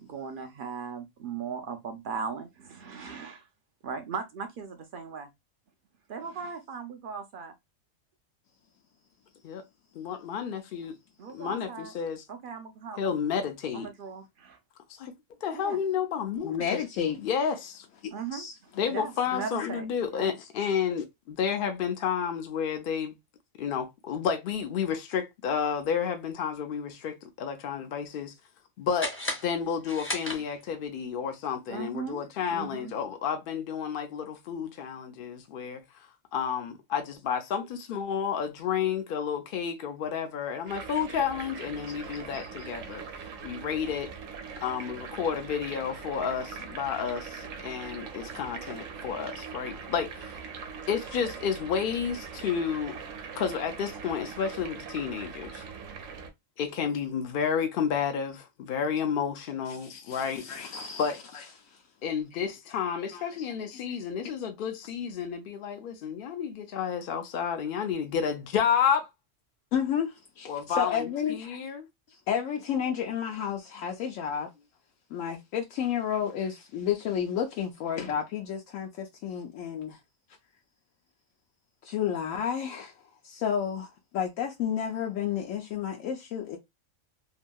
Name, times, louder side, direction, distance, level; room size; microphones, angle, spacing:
voice 1, 0.0-3.5 3.8-5.3 6.1-7.5 11.2-11.9 12.3-13.2 13.7-14.6 15.5-15.8 18.1-20.3 31.7-32.2 32.5-32.9, right 5 dB, 65° right, 0.5 m, -38 dB
voice 2, 9.9-10.9 11.3-12.2 13.0-13.9 14.9-15.1 15.4-16.8 17.2-17.9 18.8-23.1 23.6-28.3 28.8-29.1 29.4-43.0 43.4-44.1 44.6-50.4 50.9-53.0 53.4-55.6 56.6-61.2 62.0-69.1 70.5-71.9, left 7 dB, 65° left, 0.5 m, -31 dB
voice 3, 16.4-17.2 18.3-18.5 19.6-19.7 42.3-42.5 59.7-61.1 61.6-61.8 62.3-62.4 63.1-63.5 63.9-64.0 69.7-71.6 72.3-74.5 75.1-80.0 81.8-82.9 83.2-86.6, left 8 dB, 85° left, 1.0 m, -31 dB
sound 1, 29.0-30.9, left 1 dB, 15° left, 0.6 m, -35 dB
sound 2, 40.7-56.3, right 6 dB, 80° right, 1.0 m, -41 dB
2.8 x 2.6 x 2.2 m
omnidirectional pair, 1.3 m